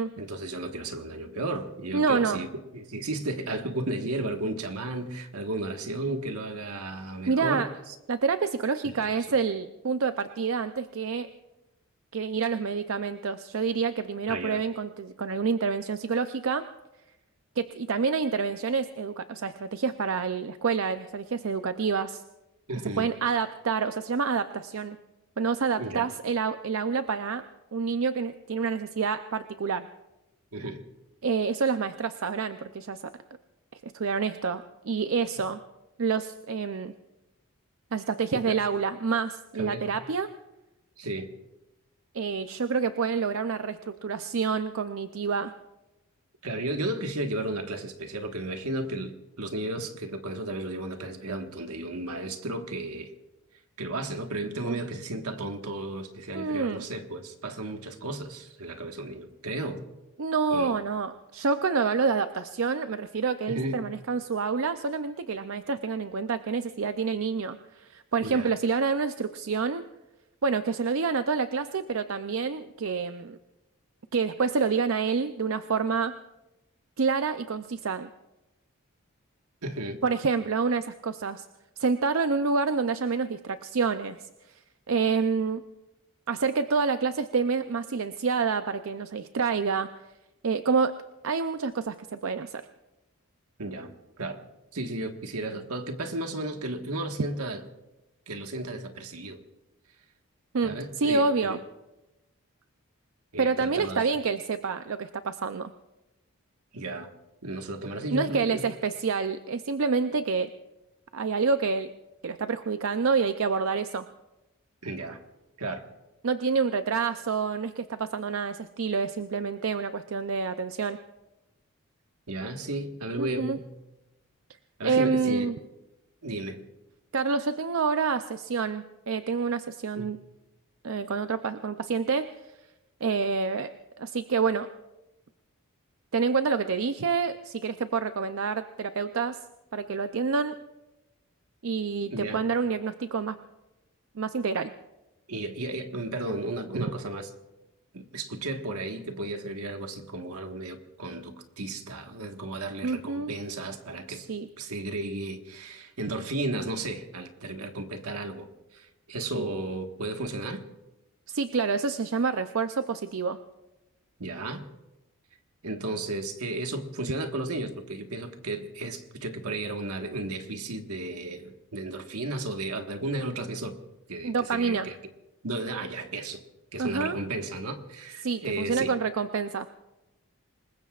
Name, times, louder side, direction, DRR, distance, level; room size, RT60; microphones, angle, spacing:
voice 1, 0.2-2.5 2.7-7.9 9.0-9.4 14.3-14.6 22.7-23.1 25.8-26.1 30.5-30.8 38.3-38.6 39.5-40.0 41.0-41.3 46.4-53.1 53.8-59.8 60.5-60.8 63.5-63.8 68.2-68.5 79.6-80.0 93.6-94.4 94.7-97.6 98.3-99.4 100.6-101.6 103.3-104.1 106.7-107.1 107.4-108.7 114.8-115.2 115.6-115.8 122.3-123.6 124.8-125.5 126.2-126.6 130.0-130.1 142.1-142.4 145.3-147.3 147.9-154.2 154.6-160.6 164.2-164.6 165.6-173.8 174.1-174.9 175.4-176.4 176.7-178.9, right 2 dB, 85° right, 5 dB, 1.5 m, -34 dB
voice 2, 1.9-2.4 7.3-7.7 8.1-11.3 12.1-16.7 17.6-22.2 23.0-25.0 25.4-27.4 27.7-29.9 31.2-33.0 33.8-35.6 36.0-36.9 37.9-40.3 42.1-45.5 54.6-54.8 56.3-56.9 60.2-69.8 70.4-73.4 74.1-76.1 77.0-78.1 80.0-81.5 81.8-84.3 84.9-85.6 86.3-89.9 90.4-91.0 91.2-92.6 100.5-101.6 103.4-105.7 108.1-110.5 111.1-111.9 112.2-114.0 116.2-121.0 123.2-123.6 124.8-125.6 127.1-130.2 130.8-132.3 133.0-133.7 134.0-134.7 136.1-139.4 139.7-140.6 141.6-143.4 144.2-144.7 152.8-153.4 154.1-154.5 161.3-163.4 174.2-174.9 176.8-177.2 178.2-179.7, right 5 dB, 65° right, 10 dB, 0.5 m, -28 dB
27.0 x 21.0 x 2.4 m, 0.99 s
head